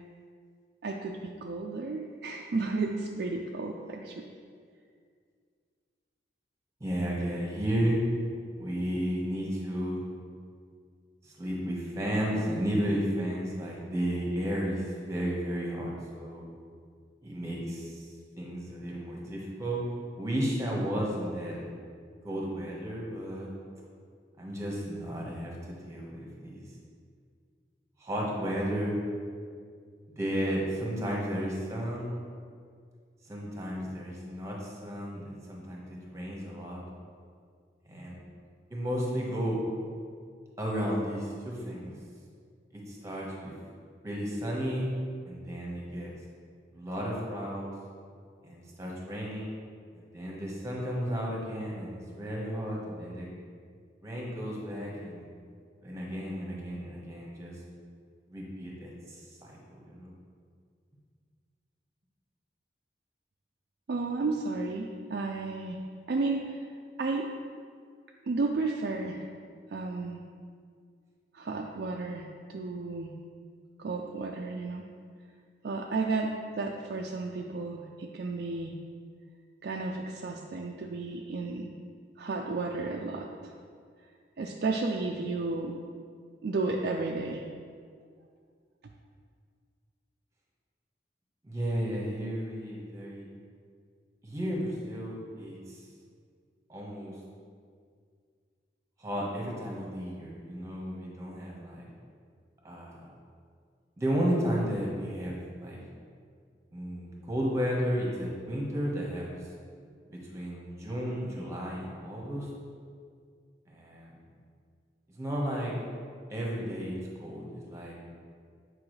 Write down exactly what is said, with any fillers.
I could be colder, but it's pretty cold actually. Yeah, again, here we need to sleep with fans, and even with fans, like the air is very, very hot, so it makes things a little more difficult. Wish I was in that cold weather, but I'm just not. I have to deal with this hot weather. There sometimes there is sun, sometimes there is not sun, and sometimes it rains a lot, and you mostly go around these two things. It starts with really sunny, and then it gets a lot of clouds, and it starts raining, and then the sun comes out again, and it's very hot, and then the rain goes back, and and again and again and again, just repeat that cycle, you know. Oh, I'm sorry. I I mean, I do prefer um hot water to cold water, you know. But I get that for some people it can be kind of exhausting to be in hot water a lot, especially if you do it every day. Yeah, yeah. Here we very here in Brazil, it's almost hot every time of the year. You know, we don't have like uh the only time that we have like mm, cold weather it's at winter that happens between June, July, and August, and it's not like every day it's cold. It's like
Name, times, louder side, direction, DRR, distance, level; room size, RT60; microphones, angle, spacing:
voice 1, 0.8-4.1 63.9-66.6 67.0-67.3 68.2-69.2 69.7-70.2 71.3-73.1 73.8-74.8 75.6-78.8 79.6-81.7 82.2-83.5 84.4-85.8 86.4-87.4, right 3 dB, 60° right, 0 dB, 0.4 m, -33 dB
voice 2, 6.8-8.0 8.6-10.0 11.2-16.4 17.2-18.1 18.4-19.8 20.2-21.6 22.2-23.5 24.4-26.6 28.0-28.9 30.2-32.1 33.3-36.8 37.9-38.2 38.7-39.6 40.6-41.9 42.7-43.5 44.0-44.8 45.3-46.1 46.7-47.7 48.4-49.5 49.9-53.3 54.0-55.3 55.8-57.6 58.3-60.1 91.4-93.3 94.2-95.8 96.7-97.1 99.0-101.9 102.6-103.0 104.0-105.8 106.7-109.4 110.1-112.5 113.7-114.2 115.2-115.7 116.3-117.9, equal, 15° right, -3 dB, 1.3 m, -33 dB
8.5 x 4.7 x 3.2 m, 2.1 s
head